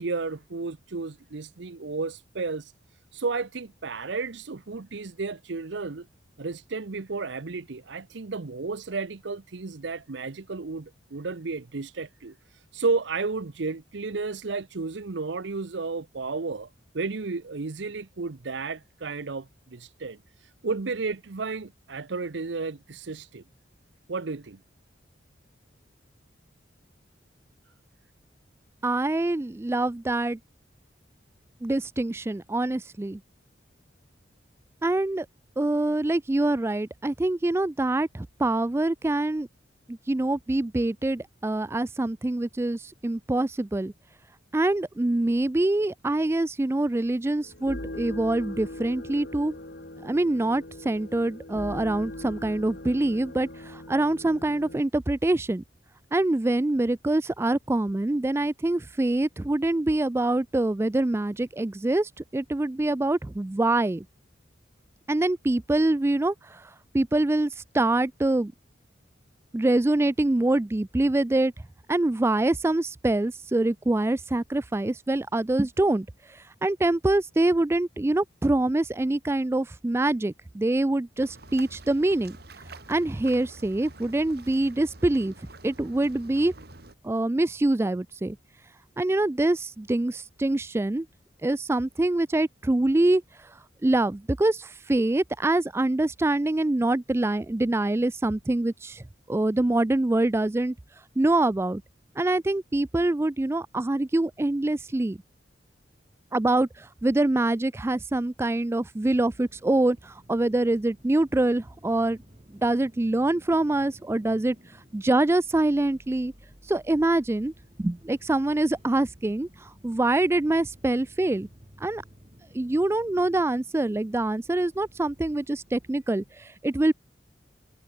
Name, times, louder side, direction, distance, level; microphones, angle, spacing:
voice 1, 0.0-2.7 3.1-6.1 6.4-12.4 12.7-16.7 16.9-20.2 20.6-23.4 24.1-24.6, right 4 dB, 75° right, 0.8 m, -32 dB
voice 2, 28.8-30.4 31.6-33.2 34.8-35.3 35.6-39.5 39.9-43.9 44.5-49.6 50.0-55.6 56.1-64.0 65.1-68.5 69.5-71.5 71.9-82.4 82.9-85.3 85.6-86.5 87.0-88.4 89.0-91.1 91.4-93.5 93.8-100.7 101.2-101.8 102.2-105.2 106.3-112.2 112.6-114.6 114.9-116.3 116.6-117.5 117.8-121.5 121.8-122.0 122.5-126.9, right 2 dB, 15° right, 0.3 m, -25 dB
sound 1, 47.4-54.8, left 1 dB, 60° left, 2.7 m, -40 dB
sound 2, 81.2-86.9, right 2 dB, 55° right, 3.2 m, -47 dB
sound 3, 109.0-126.4, equal, 30° right, 5.3 m, -55 dB
head